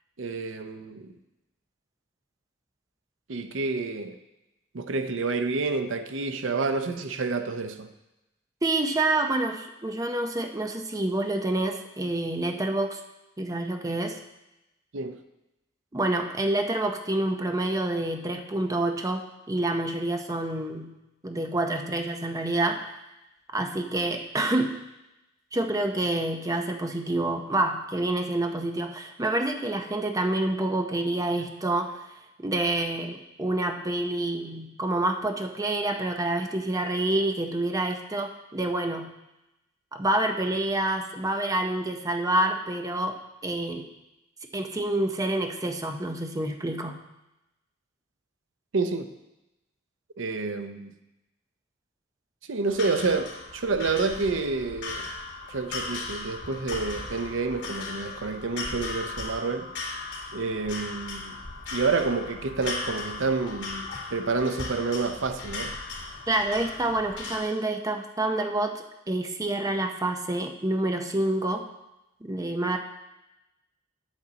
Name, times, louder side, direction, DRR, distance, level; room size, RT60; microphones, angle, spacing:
voice 1, 0.2-1.1 3.3-4.2 4.7-7.9 14.9-15.2 48.7-49.1 50.2-50.9 52.5-55.1 55.5-59.7 60.3-61.4 61.7-65.8, right 4 dB, 75° right, 8 dB, 0.7 m, -29 dB
voice 2, 8.6-13.0 13.4-14.2 15.9-20.9 21.2-22.8 23.5-24.7 25.5-32.0 32.4-39.1 39.9-43.2 43.4-43.9 44.5-47.0 66.3-68.7 69.1-71.6 72.2-72.8, right 2 dB, 20° right, 4 dB, 0.6 m, -27 dB
sound 1, 52.6-67.4, left 3 dB, 70° left, 2.3 m, -37 dB
8.7 x 8.2 x 4.0 m, 0.94 s
head